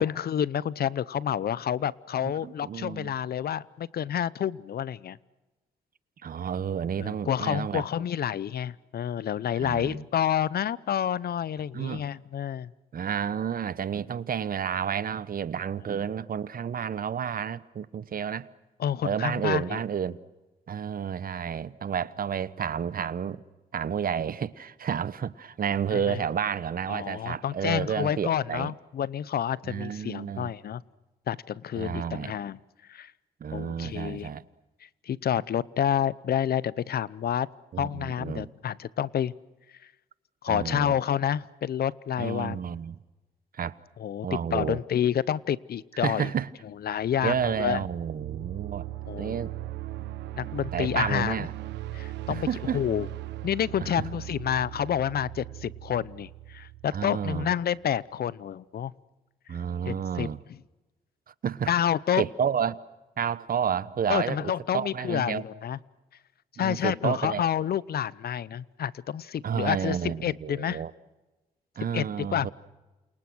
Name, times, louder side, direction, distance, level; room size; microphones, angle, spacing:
voice 1, 0.0-5.2 7.0-12.7 18.8-19.8 25.9-26.2 26.9-30.8 31.3-32.6 32.9-33.1 33.5-34.3 35.1-37.5 37.8-39.3 40.4-42.6 44.0-46.3 46.8-47.8 49.1-49.4 50.3-51.5 51.9-53.1 53.4-58.9 59.8-60.3 61.7-62.2 64.1-65.8 66.6-70.8 71.9-72.5, left 9 dB, 60° left, 0.8 m, -29 dB
voice 2, 2.2-3.2 6.2-7.8 9.5-10.0 11.7-12.1 12.9-18.5 19.0-20.2 20.7-23.4 23.7-28.7 29.6-30.5 31.8-32.3 33.4-34.4 37.7-38.5 40.5-40.9 42.2-43.0 43.5-43.8 44.2-44.8 45.9-46.5 47.2-48.9 49.2-49.5 50.7-51.5 52.3-52.8 53.8-54.1 56.9-57.5 59.5-60.4 61.4-61.7 62.2-62.8 63.2-65.4 66.6-67.4 69.4-70.9 71.8-72.5, right 8 dB, 55° right, 1.1 m, -30 dB
sound 1, 46.9-57.7, right 14 dB, 85° right, 1.1 m, -39 dB
29.0 x 28.0 x 6.3 m
supercardioid pair, 50°, 18 cm